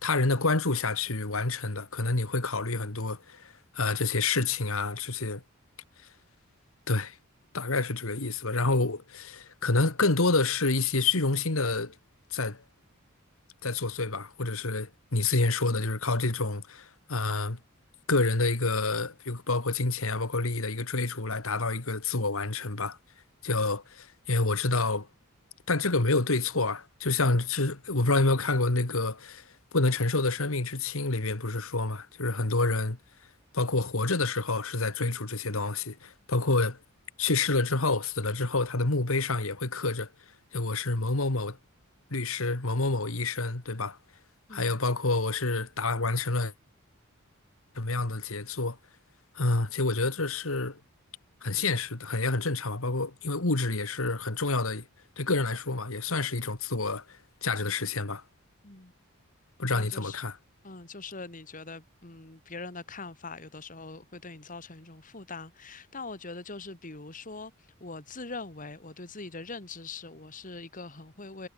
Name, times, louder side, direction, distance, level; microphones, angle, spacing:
voice 1, 0.0-5.4 6.9-7.2 7.5-12.0 12.3-12.6 13.6-17.6 18.1-23.0 23.4-25.1 25.7-33.0 33.5-36.8 37.2-40.1 40.5-41.6 42.1-44.0 44.5-46.5 47.8-48.8 49.4-50.8 51.4-54.9 55.2-58.2 59.6-60.4, left 3 dB, 70° left, 2.0 m, -28 dB
voice 2, 59.7-60.2 60.6-67.5 67.8-71.5, left 3 dB, 40° left, 2.2 m, -42 dB
head